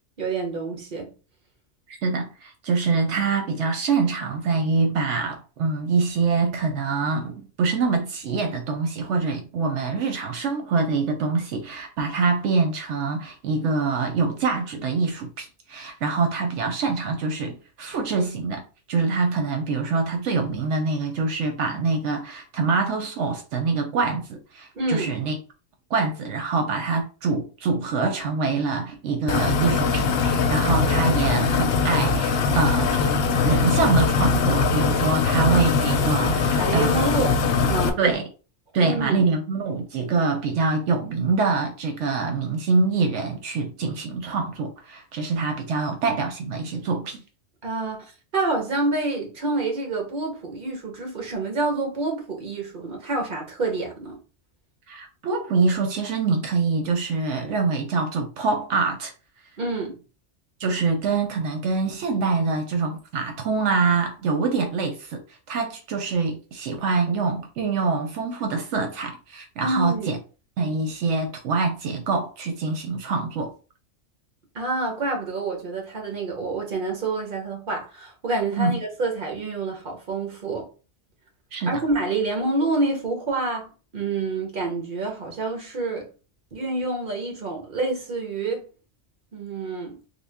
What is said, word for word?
有点东西。是的，就是他比较擅长在于把嗯一些可能不是那么起眼的东西，或者我们日常生活的一个东西，把它变成一个有价值的艺术品。然后他比较擅长就是复制型的，就是他可能比如说他最有名的那个就是把那个 tomato sauce 的那个罐子，就是嗯，那罐子，然后把它组组合成为了一个艺术品。然后他也很爱呃人像的创作，比如说他为那个玛丽莲梦露吗？对对玛丽嗯，莲梦露几个比较有名的这个明星艺人去进行创作，这是他比较有代表性的一些作品。呃，它好像被称为这个波普艺术之父。什么叫做波普艺术呢？它有啥特点呢？波普艺术其实你可以就是认为叫做 pop art，嗯就是跟可能跟现代的这种卡通啊有点类似，它就是喜欢用运用丰富的色彩，然后嗯简单的一些图案结构去进行创作。啊，怪不得我觉得它的那个，我我简单搜了一下它的画，我感觉它那嗯，个色彩运用的好丰富。而且是的，玛丽莲梦露那幅画，嗯，感觉好像是运用了一种类似于，嗯。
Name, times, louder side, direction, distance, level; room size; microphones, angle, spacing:
voice 1, 0.2-1.1 24.7-25.1 36.6-38.0 38.8-39.2 47.6-54.2 59.6-60.0 69.6-70.1 74.5-80.7 81.7-86.1 86.5-88.7 89.3-90.0, right 3 dB, 45° right, 1.2 m, -27 dB
voice 2, 1.9-18.6 18.9-25.4 25.9-33.1 33.4-37.0 38.0-38.3 38.7-47.2 54.9-59.1 60.6-70.2 70.6-73.5 78.6-78.8 81.5-81.8, right 4 dB, 85° right, 1.0 m, -25 dB
sound 1, 29.3-37.9, left 4 dB, 65° left, 0.7 m, -21 dB
3.6 x 2.0 x 3.5 m
omnidirectional pair, 1.2 m